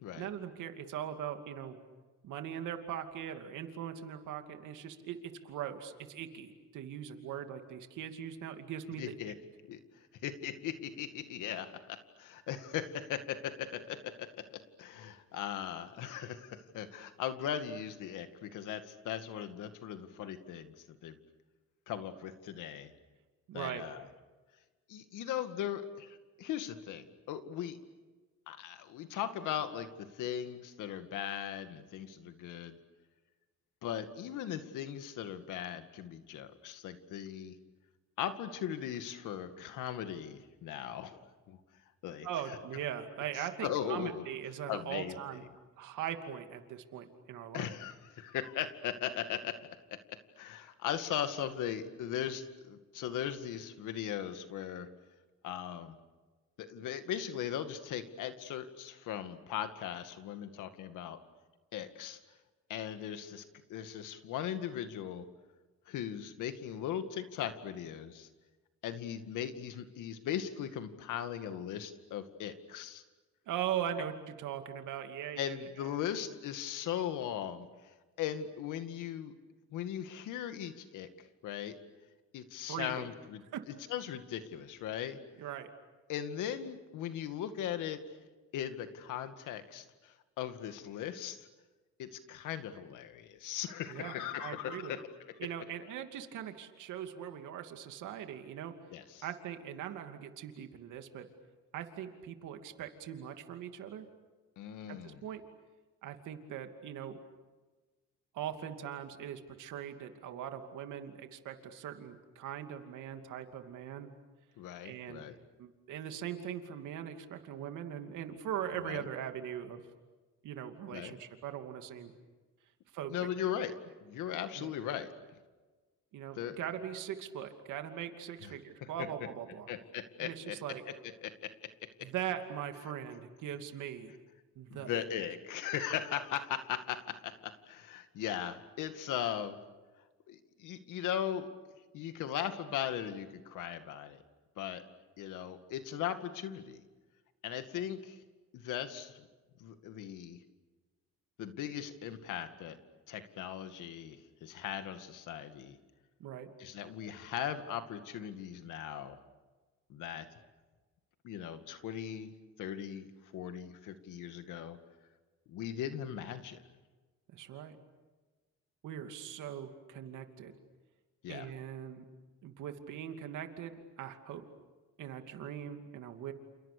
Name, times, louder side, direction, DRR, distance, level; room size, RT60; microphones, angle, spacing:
voice 1, 0.1-1.8 2.2-5.2 5.4-9.1 23.5-23.8 42.2-45.4 45.8-47.7 73.5-76.0 82.7-83.1 83.5-83.6 85.4-85.7 93.9-95.0 95.4-98.7 99.2-101.3 101.7-104.1 104.9-105.4 106.0-107.2 108.3-114.1 114.8-115.3 115.6-119.8 120.4-122.1 122.9-123.1 124.6-124.7 126.1-129.7 130.2-130.8 132.0-134.1 134.6-134.9 156.2-156.5 167.3-167.8 168.8-170.5 171.3-172.0 172.4-174.4 175.0-176.3, right 10 dB, 85° right, 6 dB, 2.7 m, -41 dB
voice 2, 9.0-9.3 9.7-21.2 21.9-22.9 23.5-24.0 24.9-27.8 28.5-32.8 33.8-37.6 38.2-41.6 42.0-42.6 43.3-44.2 44.7-45.4 47.5-49.6 49.9-54.9 55.4-56.0 56.6-61.2 61.7-62.2 62.7-63.4 63.7-65.3 65.9-68.3 68.8-73.0 75.4-77.9 78.2-79.3 79.7-81.8 82.3-83.4 83.9-85.2 86.1-88.0 88.5-91.5 92.0-95.0 95.3-95.4 98.9-99.2 104.6-105.3 114.6-115.3 118.7-119.0 120.9-121.1 123.1-123.7 124.0-125.1 126.3-126.6 128.4-128.5 128.8-129.1 129.7-130.6 130.9-131.5 131.8-132.1 134.7-139.6 140.3-141.5 141.9-144.2 144.6-144.8 145.2-146.8 147.4-148.2 148.5-149.3 149.6-150.4 151.4-152.8 153.1-155.8 156.6-159.2 159.9-160.3 161.2-164.8 165.5-166.6 171.2-171.5, left 10 dB, 90° left, 9 dB, 2.2 m, -39 dB
29.5 x 29.0 x 6.9 m, 1.3 s
cardioid pair, 90°, 30 cm